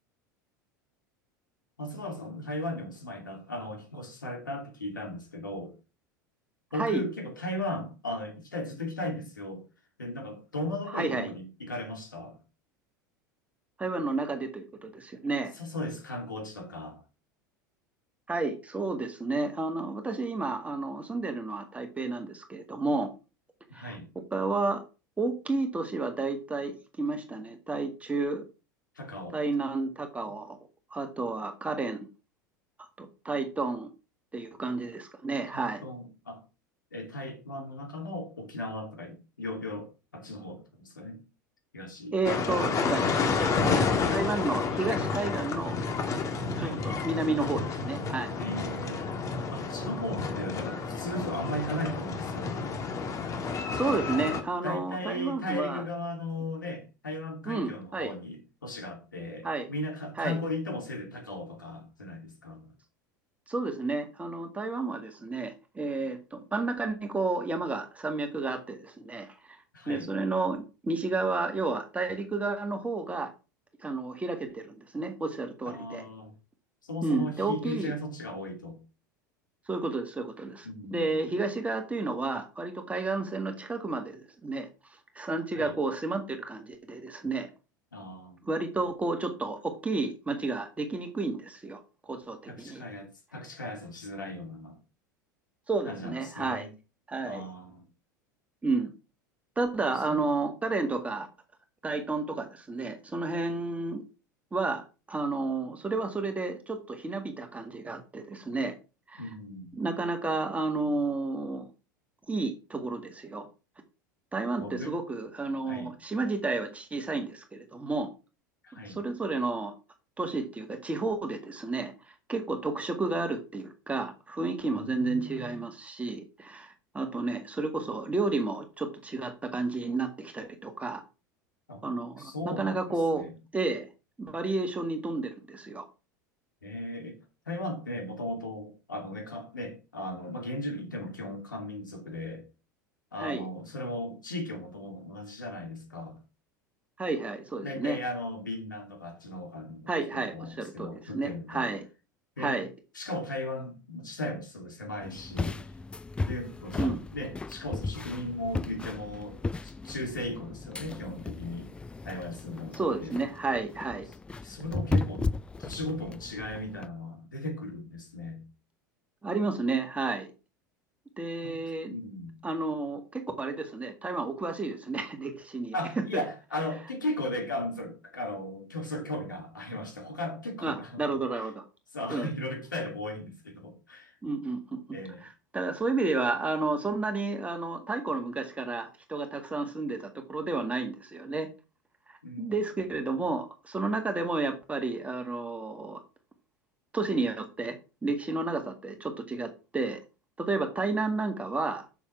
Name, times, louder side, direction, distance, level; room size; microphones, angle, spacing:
voice 1, 1.8-5.7 6.7-9.6 10.0-12.4 15.5-17.0 23.7-24.1 28.9-29.4 35.5-36.4 36.9-41.2 41.7-42.6 46.5-46.8 48.4-49.1 49.5-52.6 54.6-62.6 69.7-70.1 75.7-76.3 76.8-78.8 80.6-81.2 85.5-85.8 87.9-88.5 92.5-94.8 95.9-96.7 97.2-97.8 99.9-100.2 109.2-109.8 114.6-114.9 115.7-115.9 118.6-119.0 124.7-125.7 131.7-131.8 132.2-133.4 136.6-137.2 137.5-142.4 143.1-146.2 147.6-151.7 152.4-152.6 152.9-155.6 156.3-161.7 162.0-163.1 164.4-165.2 165.6-168.4 171.4-171.5 171.9-172.4 175.7-181.5 181.9-184.2 184.9-185.2 192.2-192.5, left 1 dB, 80° left, 2.7 m, -37 dB
voice 2, 10.9-11.3 13.8-15.5 18.3-23.1 23.7-24.8 25.2-28.4 29.3-30.6 30.9-32.0 33.0-33.9 34.3-35.8 42.1-45.8 46.6-48.3 53.7-55.8 57.5-58.1 59.4-59.7 60.2-60.4 63.5-69.6 69.9-73.3 73.8-76.0 77.0-77.9 79.7-84.7 85.2-87.5 88.4-92.8 95.7-96.7 97.1-97.4 98.6-98.9 99.6-101.3 101.8-104.0 104.5-108.8 109.1-109.2 109.7-111.7 112.3-113.5 114.3-118.1 118.9-119.7 120.2-121.9 122.3-131.0 131.8-133.2 133.5-133.9 134.2-135.9 143.2-143.5 147.0-148.0 149.9-151.8 152.4-152.7 156.8-157.0 162.7-164.1 169.2-170.3 171.2-172.0 172.4-175.7 180.6-181.6 182.1-182.3 184.2-185.0 185.5-191.5 192.1-196.0 196.9-197.8 198.0-200.0 200.4-201.9, right 3 dB, 15° right, 1.9 m, -31 dB
sound 1, 42.2-54.4, left 5 dB, 30° left, 1.6 m, -30 dB
sound 2, 155.0-166.9, left 3 dB, 10° left, 0.3 m, -35 dB
7.2 x 7.0 x 4.6 m
figure-of-eight pair, 80°, 10 cm